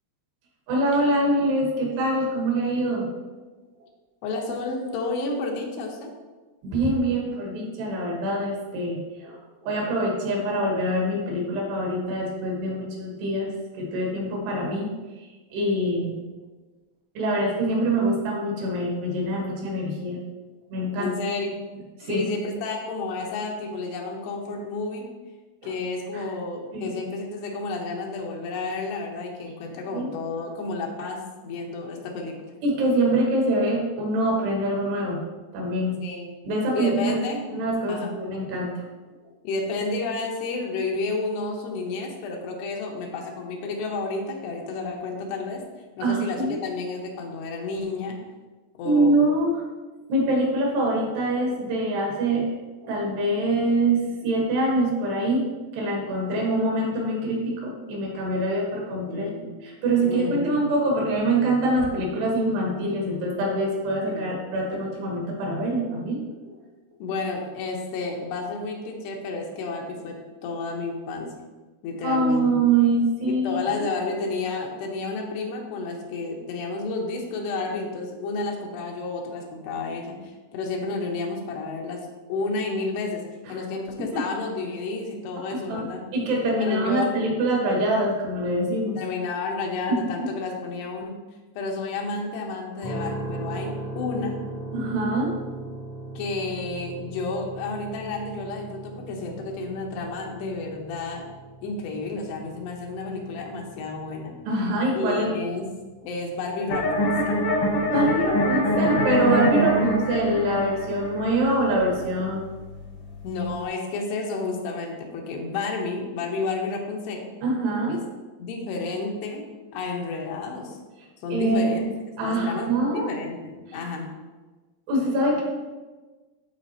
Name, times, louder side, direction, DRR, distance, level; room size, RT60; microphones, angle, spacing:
voice 1, 0.7-3.1 6.6-9.4 9.6-13.5 13.8-14.9 15.5-16.2 17.2-20.2 20.7-21.1 22.0-22.3 25.6-25.7 26.1-26.2 26.7-26.9 29.9-30.1 32.6-35.2 35.5-36.0 36.5-37.2 37.5-38.8 46.0-46.6 48.9-49.5 50.1-52.5 52.8-59.3 59.6-66.2 72.0-73.9 83.5-83.6 84.0-84.2 85.7-89.0 90.1-90.3 94.7-95.4 104.5-105.4 107.9-112.5 117.4-118.0 121.3-121.9 122.2-123.1 124.9-125.4, right 1 dB, 85° right, -1 dB, 3.5 m, -24 dB
voice 2, 4.2-6.1 21.0-21.6 22.1-25.1 25.6-32.5 36.0-36.3 36.7-37.4 37.9-38.2 39.4-45.6 46.0-48.2 48.8-49.2 59.1-59.5 60.0-60.7 64.1-64.3 67.0-70.2 70.4-71.3 71.8-72.5 73.4-83.2 83.5-86.0 86.6-87.1 89.0-91.1 91.6-94.4 96.1-101.3 101.6-104.3 105.0-105.7 106.1-107.4 113.2-117.3 117.9-118.0 118.4-119.4 119.7-120.8 121.2-121.8 122.2-122.7 122.9-124.1, left 3 dB, 90° left, 1 dB, 3.0 m, -31 dB
sound 1, 92.8-106.8, right 2 dB, 45° left, 0.5 m, -39 dB
sound 2, 106.7-113.6, equal, 70° left, 1.3 m, -25 dB
11.5 x 4.1 x 2.9 m, 1.3 s
omnidirectional pair, 4.6 m